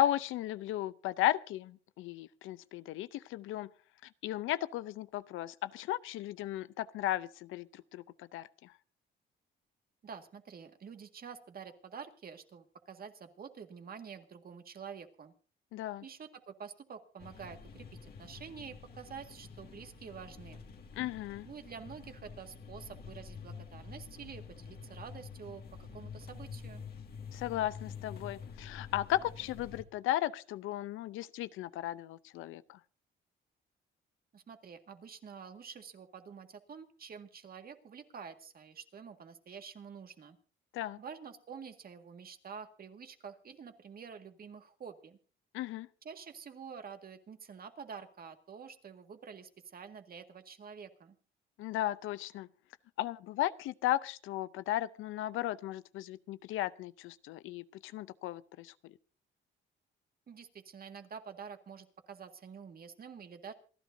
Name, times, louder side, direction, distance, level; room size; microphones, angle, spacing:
voice 1, 0.0-3.7 4.0-8.7 15.7-16.0 20.9-21.5 27.3-32.8 40.7-41.0 45.5-45.9 51.6-52.5 53.0-59.0, left 13 dB, 90° left, 0.6 m, -35 dB
voice 2, 10.0-15.3 16.0-20.6 21.5-25.6 25.9-26.8 34.3-40.4 41.0-45.2 46.0-51.2 60.3-63.5, right 6 dB, 50° right, 1.9 m, -48 dB
sound 1, 17.2-29.8, left 5 dB, 50° left, 2.0 m, -48 dB
27.5 x 11.5 x 2.7 m
cardioid pair, 90°, 20 cm